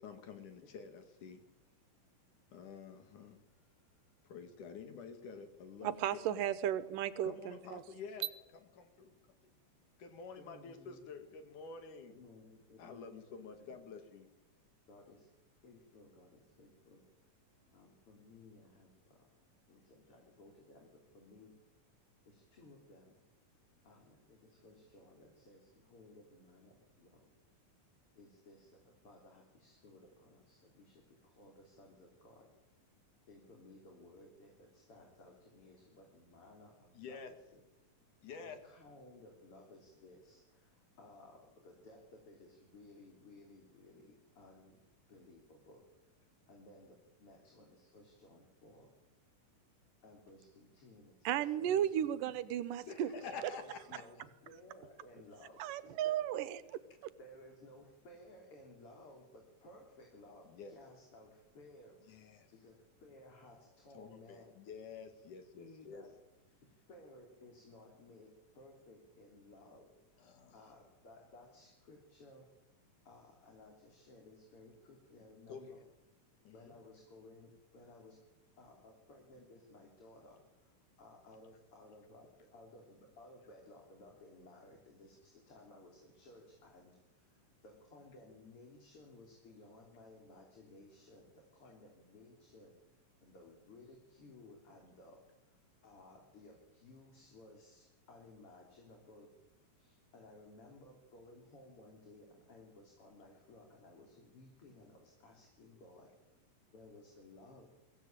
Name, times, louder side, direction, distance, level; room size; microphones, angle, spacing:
voice 1, 0.0-1.4 2.5-3.4 4.2-6.2 7.2-8.3 8.8-9.2 10.0-12.1 12.8-14.3 36.9-37.3 38.2-38.6 52.9-54.0 60.5-60.8 62.1-62.5 63.9-66.1 70.2-70.7 75.5-75.8 76.5-76.7, left 5 dB, 70° left, 3.5 m, -49 dB
voice 2, 5.8-7.8 51.2-53.1 55.6-56.6, right 10 dB, 80° right, 2.6 m, -34 dB
voice 3, 10.4-11.0 12.0-13.8 14.9-15.3 15.6-17.0 17.7-19.2 19.7-20.9 21.1-21.5 22.3-23.1 23.8-27.3 28.1-32.5 33.3-37.2 37.5-37.6 38.4-44.8 45.1-45.8 46.5-48.9 50.0-52.2 53.3-54.2 54.4-55.6 56.0-56.2 57.2-62.2 62.5-64.6 65.6-66.1 66.9-72.4 73.0-75.8 76.5-78.2 78.6-92.7 93.2-95.2 95.5-99.3 99.8-106.1 106.7-107.7, left 2 dB, 45° left, 4.1 m, -58 dB
23.0 x 16.0 x 8.9 m
omnidirectional pair, 3.8 m